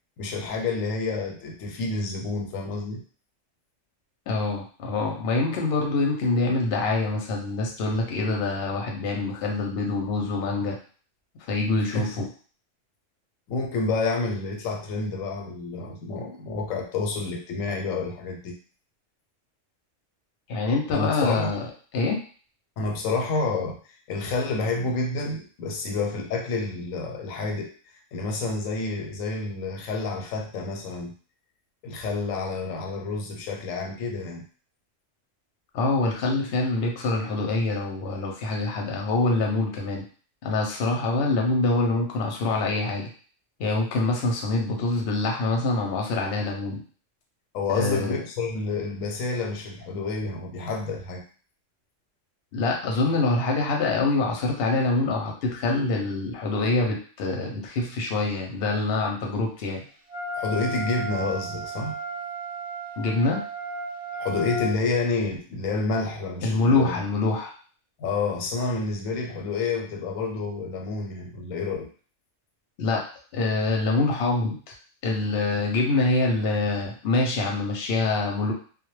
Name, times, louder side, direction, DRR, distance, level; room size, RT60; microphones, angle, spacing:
voice 1, 0.2-3.0 11.9-12.3 13.5-18.5 20.9-21.5 22.8-27.7 28.1-31.1 31.8-34.4 47.5-51.2 60.4-62.0 64.2-67.0 68.0-71.9, left 3 dB, 90° left, 1 dB, 1.0 m, -29 dB
voice 2, 4.3-10.8 11.5-12.3 20.5-21.7 21.9-22.2 35.7-40.1 40.4-43.1 43.6-46.8 47.7-48.2 52.5-59.8 63.0-63.4 66.4-67.5 72.8-73.0 73.3-74.6 75.0-78.5, left 2 dB, 60° left, 0 dB, 0.7 m, -25 dB
Wind instrument woodwind instrument, 60.1-64.7, right 1 dB, 10° right, 0.8 m, -34 dB
2.2 x 2.0 x 3.1 m, 0.42 s
omnidirectional pair, 1.3 m